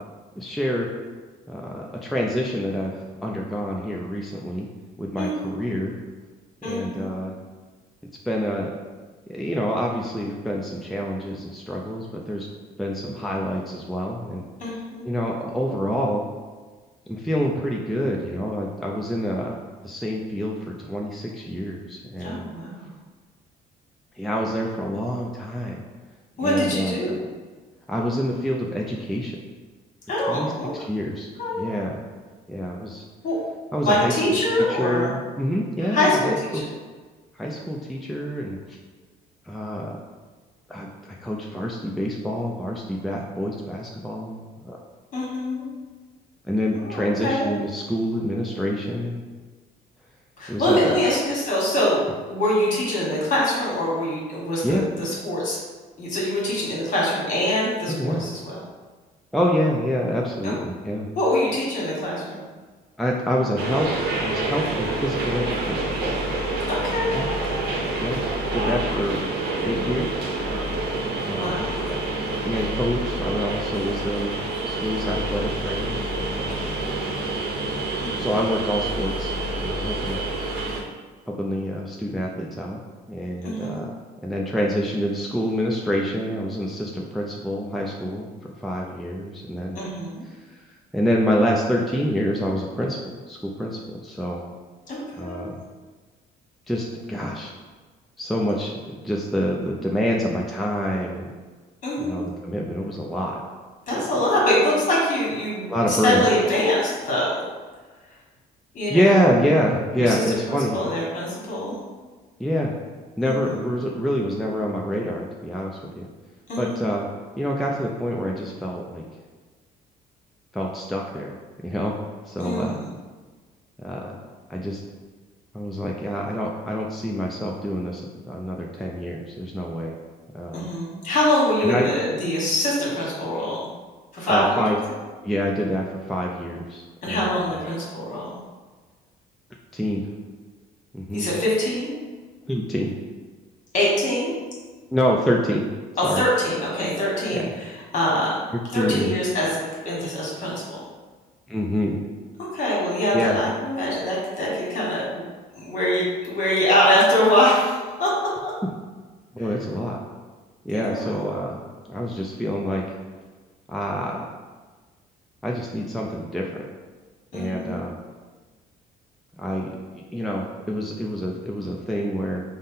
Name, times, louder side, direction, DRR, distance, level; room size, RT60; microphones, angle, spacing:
voice 1, 0.4-0.9 1.5-4.7 5.0-5.9 6.6-7.3 8.3-8.7 9.3-12.5 12.8-14.4 15.0-16.2 17.1-19.6 19.8-22.4 24.2-25.8 26.4-26.9 27.9-29.4 30.3-31.3 31.5-32.0 32.5-33.0 33.7-34.4 34.7-36.6 37.3-38.8 39.5-39.9 40.7-44.8 46.5-49.2 50.5-51.0 54.6-54.9 57.9-58.3 59.3-61.1 63.0-66.4 66.9-67.3 68.0-68.2 68.5-70.2 71.2-71.6 71.9-72.0 72.4-74.4 74.6-76.0 76.3-76.7 78.2-80.2 81.4-82.8 83.1-83.9 84.2-88.3 88.6-89.8 90.9-94.4 95.2-95.6 96.7-97.5 98.2-101.3 102.0-103.4 103.9-104.1 105.7-106.3 108.9-110.8 112.4-112.7 113.2-116.1 116.6-117.1 117.4-119.0 120.5-121.4 121.6-121.9 122.3-122.8 123.8-124.1 124.5-124.8 125.5-128.0 128.3-129.9 130.3-130.7 131.6-131.9 134.3-134.8 135.2-137.6 139.7-140.1 140.9-141.3 142.5-142.9 144.9-145.7 146.0-146.2 147.3-147.5 148.5-149.1 151.5-152.0 153.1-153.4 159.3-160.0 160.6-161.6 161.9-162.8 163.7-164.3 165.4-166.6 167.3-168.0 169.4-172.4, equal, ahead, -2 dB, 0.3 m, -26 dB
voice 2, 5.2-5.6 6.6-7.1 14.6-15.1 22.2-22.9 26.4-27.2 30.1-30.7 31.4-31.6 33.2-33.3 33.8-35.1 35.8-36.5 45.1-45.7 46.7-47.6 50.4-52.0 52.3-55.6 56.0-58.6 60.4-60.5 61.2-62.4 66.7-67.7 70.9-71.0 71.3-71.9 78.0-78.3 83.4-83.9 89.7-90.2 94.9-95.5 101.8-102.3 103.9-107.4 108.7-109.1 109.9-111.8 113.2-113.6 116.5-116.9 122.4-122.9 130.5-133.6 134.1-134.7 137.0-138.4 141.1-142.0 143.7-144.4 146.0-148.3 148.7-150.8 152.4-155.2 155.6-158.1 158.4-158.5 160.7-161.1 167.3-167.8, left 1 dB, 50° left, -4 dB, 1.4 m, -24 dB
sound 1, 63.6-80.8, right 2 dB, 70° right, 0.7 m, -27 dB
3.9 x 2.1 x 3.6 m, 1.3 s
cardioid pair, 110°, 17 cm